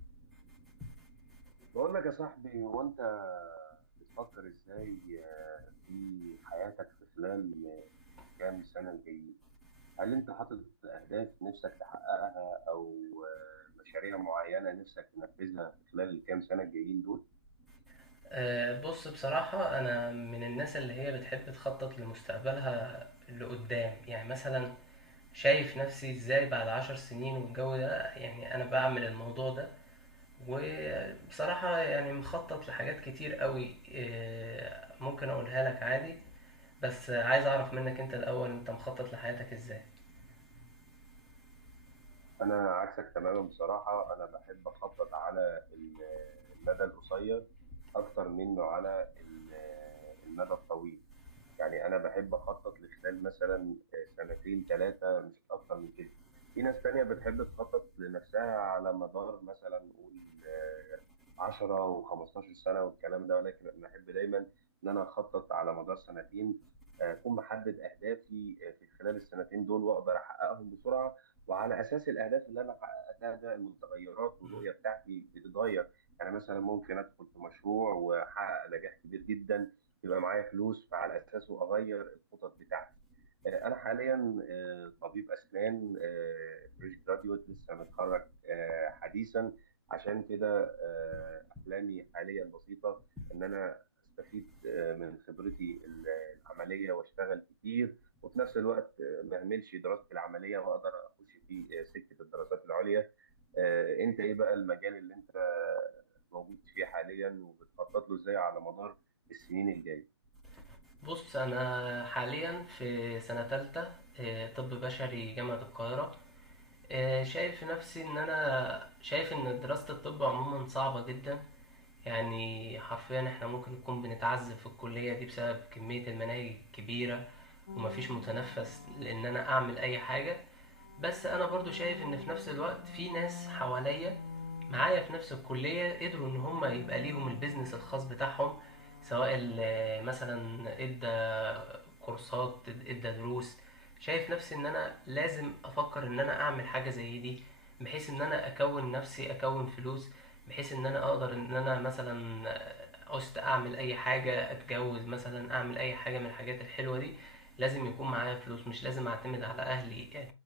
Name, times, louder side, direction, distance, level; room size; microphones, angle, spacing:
voice 1, 1.7-3.8 4.2-6.9 7.2-7.9 8.4-9.3 10.0-17.2 42.4-47.4 47.9-51.0 51.6-56.1 56.5-61.0 61.4-64.5 64.8-66.6 67.0-68.7 69.0-71.2 71.5-75.9 76.2-79.7 80.0-82.9 83.4-89.6 89.9-93.0 93.3-93.8 94.2-98.0 98.2-103.1 103.5-106.0 106.3-108.9 109.3-110.0, right 7 dB, 45° right, 0.4 m, -36 dB
voice 2, 18.3-24.8 25.3-29.7 30.4-36.2 36.8-39.8 111.0-116.2 116.9-121.5 122.1-127.4 127.8-130.5 131.0-134.2 134.7-138.7 139.1-143.6 144.0-147.5 147.8-160.3, right 1 dB, ahead, 0.6 m, -35 dB
sound 1, 127.7-130.1 130.7-135.6 135.8-140.8, left 5 dB, 35° left, 0.9 m, -47 dB
7.8 x 4.6 x 3.3 m
hypercardioid pair, 160°, 15 cm